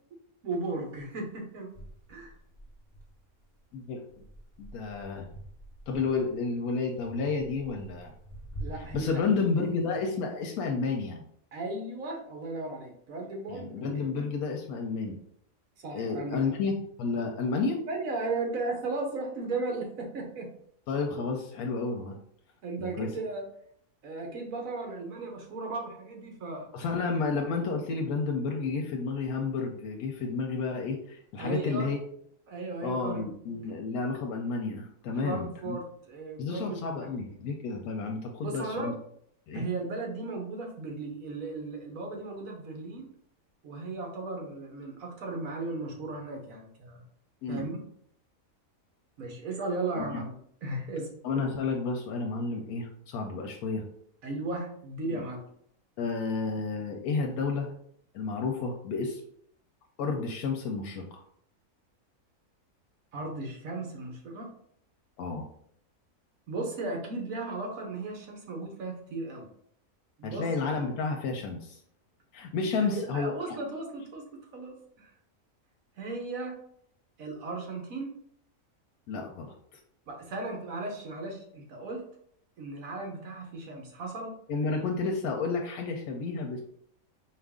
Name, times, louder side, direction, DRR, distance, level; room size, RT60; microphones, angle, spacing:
voice 1, 0.4-1.7 2.1-2.3 8.6-9.2 11.5-14.1 15.8-16.4 17.9-20.5 22.6-23.4 24.0-27.0 31.4-31.9 32.5-33.3 35.1-37.2 38.4-38.9 39.5-43.1 43.6-47.0 47.5-47.7 49.2-51.1 54.2-55.5 63.1-64.5 66.5-69.5 70.2-70.5 72.8-75.1 76.0-76.6 77.2-78.1 80.1-82.1 82.6-84.4, right 3 dB, 70° right, 1 dB, 1.4 m, -36 dB
sound 1, 0.9-1.0 1.7-3.6 4.0-6.4 7.0-9.7, right 1 dB, ahead, 0.9 m, -45 dB
voice 2, 3.7-4.0 4.6-5.3 5.9-8.1 8.9-11.2 13.5-15.1 15.9-17.8 20.9-22.2 22.8-23.1 26.7-32.0 32.8-35.8 36.4-38.9 39.5-39.7 47.4-47.7 50.0-50.2 51.2-53.8 55.1-55.2 56.0-57.8 58.1-59.2 60.0-61.2 65.2-65.5 70.2-71.8 72.3-73.3 79.1-79.8 84.5-86.6, left 4 dB, 85° left, 2 dB, 1.1 m, -31 dB
4.4 x 2.4 x 3.6 m, 0.66 s
omnidirectional pair, 1.5 m